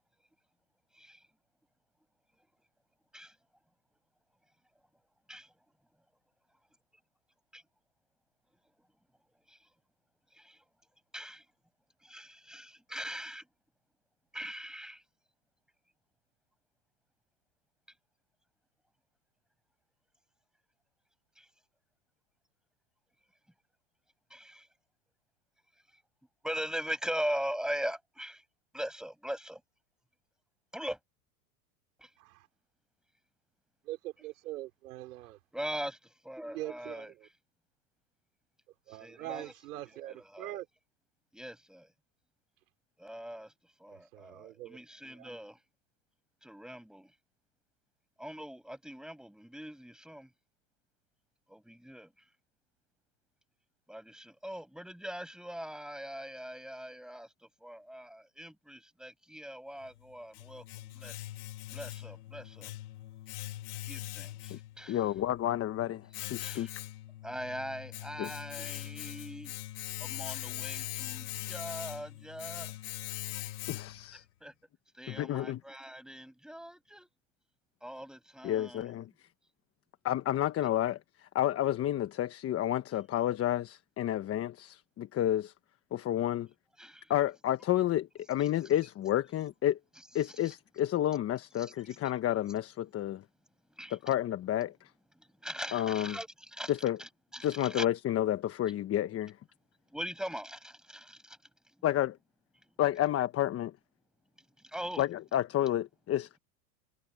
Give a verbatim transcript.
Brother Living Call, I bless up, bless up. Pull up. Bless up yourself, my Lord. Rastafari. Right, the first. Yes, I. Rastafari. Right. Let me send uh to Rambo. I don't know. I think Rambo been busy or something. Hope he good. But I just said, oh, Brother Joshua, aye, aye, aye, aye, Rastafari, aye, Empress, Nakia, Wagwan, welcome, bless, bless up, bless up, give thanks. Yo, Wagwan, everybody, speak, speak. Aye, aye, aye, I'm on the way to Georgia. Stay on my ride in Georgia all the time. Yes, I am. I'm, I'm not going to lie. I, I was meaning to text you. I want to apologize in advance because, well, for one, our our toilet, I mean, it, it's working. It It's it's it's a little messed up because you kind of got to mess with the the part in the back. Um, Just to, just wanted to let you know that before you get here. What are you talking about? Like our, like at my apartment. Oh. Like our, our toilet is.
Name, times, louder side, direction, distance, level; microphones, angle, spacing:
voice 1, 10.3-10.6 11.1-11.4 12.0-13.5 14.3-15.0 21.4-21.5 24.3-24.7 26.4-28.4 28.7-29.6 30.7-31.0 32.0-32.1 35.5-37.1 38.9-39.5 40.0-40.6 41.3-41.9 43.0-43.5 43.8-45.6 46.4-47.1 48.2-50.3 51.5-52.1 53.9-61.1 61.7-62.7 63.9-65.0 66.4-66.7 67.2-69.6 70.0-72.8 74.1-74.5 74.9-77.1 77.8-78.9 86.8-87.1 90.2-90.5 91.6-92.0 93.8-94.0 95.2-96.7 97.0-97.9 99.9-101.4 104.6-105.1, equal, ahead, 7.0 m, -41 dB
voice 2, 33.8-35.4 36.5-37.3 38.9-40.7 43.9-44.8 45.1-45.3, right 16 dB, 80° right, 5.0 m, -43 dB
Domestic sounds home sounds, 59.8-74.2, left 15 dB, 80° left, 2.6 m, -42 dB
voice 3, 64.9-66.7 68.2-68.3 73.7-74.2 75.1-75.6 78.4-79.1 80.0-85.5 85.9-86.5 87.1-89.8 90.1-93.2 93.9-94.7 95.7-96.2 96.7-97.0 97.4-99.4 101.8-102.2 102.8-103.7 105.0-106.4, left 12 dB, 30° left, 1.1 m, -30 dB
supercardioid pair, 120°, 45 cm